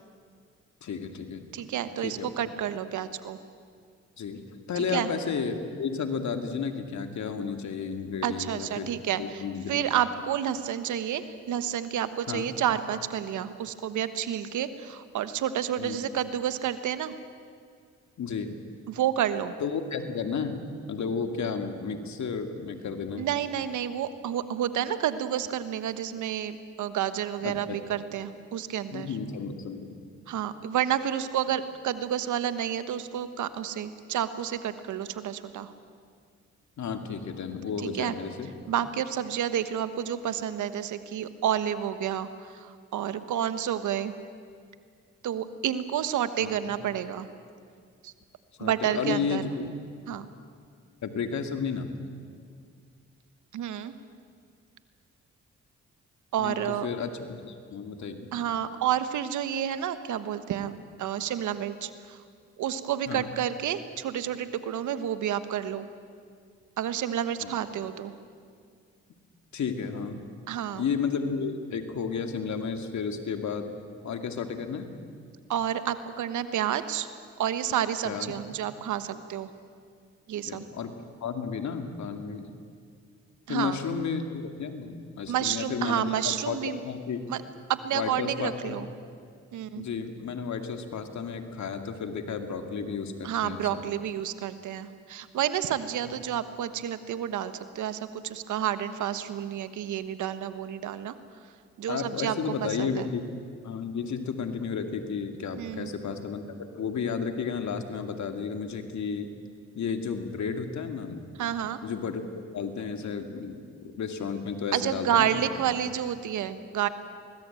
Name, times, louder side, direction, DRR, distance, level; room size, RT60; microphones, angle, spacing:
voice 1, 0.8-1.5 2.0-2.3 4.2-9.9 12.3-12.5 15.8-16.0 18.2-18.6 19.6-23.3 27.4-27.8 28.9-30.0 36.8-38.5 46.4-46.5 48.6-49.7 50.1-50.2 51.0-52.0 56.4-58.3 63.1-63.3 67.4-67.5 69.5-70.3 70.8-73.7 74.0-74.9 78.0-78.3 80.4-80.9 81.2-82.5 83.5-87.3 87.9-88.8 89.7-93.8 101.9-103.2 103.6-106.4 106.7-109.3 109.7-111.2 111.8-112.2 112.5-115.5, left 6 dB, 70° left, 7 dB, 2.4 m, -32 dB
voice 2, 1.5-3.4 4.9-5.1 8.2-17.1 18.9-19.5 23.2-29.1 30.3-35.7 37.9-38.1 38.7-44.1 45.2-47.3 48.0-48.1 48.6-49.4 50.1-50.2 53.5-53.9 56.3-56.9 58.3-62.2 62.6-65.9 66.8-68.1 70.5-70.8 75.5-77.1 77.4-79.5 80.3-80.7 83.5-83.8 85.3-86.8 87.3-87.4 87.7-88.9 89.5-89.9 93.2-101.2 101.8-103.1 105.6-105.9 111.4-111.8 114.7-116.9, right 10 dB, 85° right, 12 dB, 1.3 m, -30 dB
24.5 x 20.5 x 9.0 m, 2.1 s
supercardioid pair, 45°, 29 cm